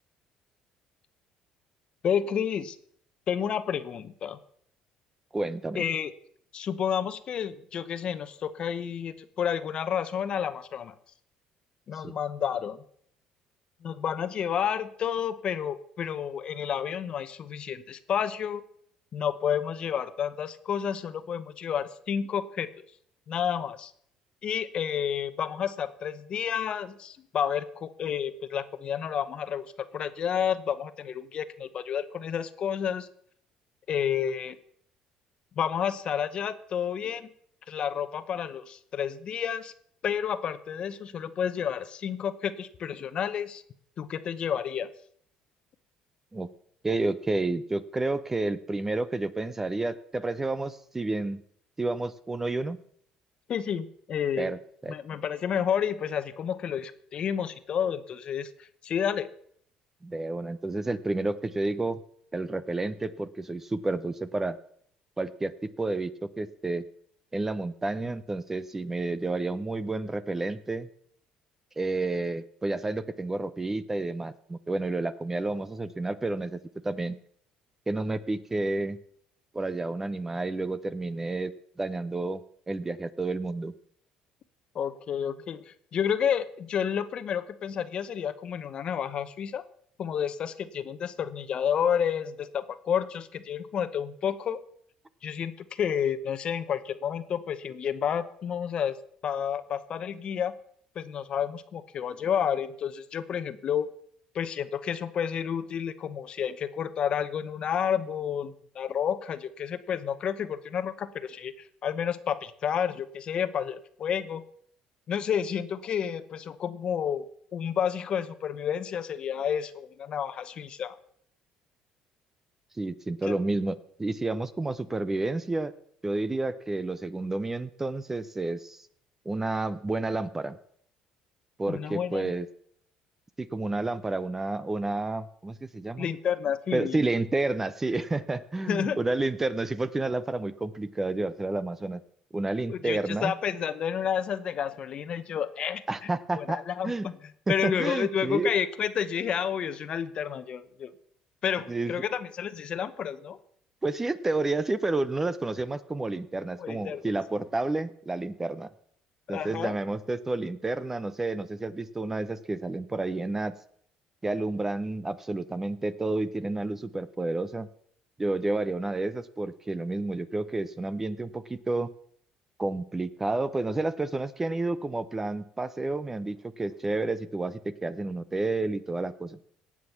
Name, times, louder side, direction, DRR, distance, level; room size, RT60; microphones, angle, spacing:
voice 1, 2.0-2.8 3.3-4.4 5.8-6.1 6.5-10.9 11.9-12.8 13.8-18.6 19.1-22.7 23.3-23.9 24.4-33.1 33.9-34.6 35.6-37.3 37.7-39.7 40.0-43.6 44.0-44.9 53.5-54.5 54.9-59.3 84.7-89.6 90.0-94.6 95.2-99.0 99.2-100.5 100.9-103.9 104.3-114.4 115.1-117.3 117.5-121.0 123.2-123.3 131.7-132.3 136.0-137.0 138.7-139.0 142.7-146.1 146.4-147.1 147.5-150.9 151.4-153.4 156.6-157.0 159.3-159.7, left 8 dB, 50° left, 13 dB, 0.9 m, -30 dB
voice 2, 5.3-5.9 12.0-12.2 46.3-46.5 46.8-51.4 51.8-52.8 54.4-54.9 60.0-62.0 62.3-64.6 65.2-66.8 67.3-70.9 71.8-76.6 76.8-77.2 77.9-79.0 79.5-81.5 81.8-83.7 122.8-125.7 126.0-128.9 129.3-130.6 131.6-132.5 133.4-136.1 136.7-142.0 142.3-143.3 145.9-147.1 147.5-148.5 151.7-151.9 153.8-158.7 159.3-163.5 164.2-167.7 168.2-171.9 172.6-179.4, right 2 dB, 15° right, 16 dB, 0.7 m, -30 dB
17.5 x 6.2 x 7.2 m, 0.65 s
cardioid pair, 110°, 2 cm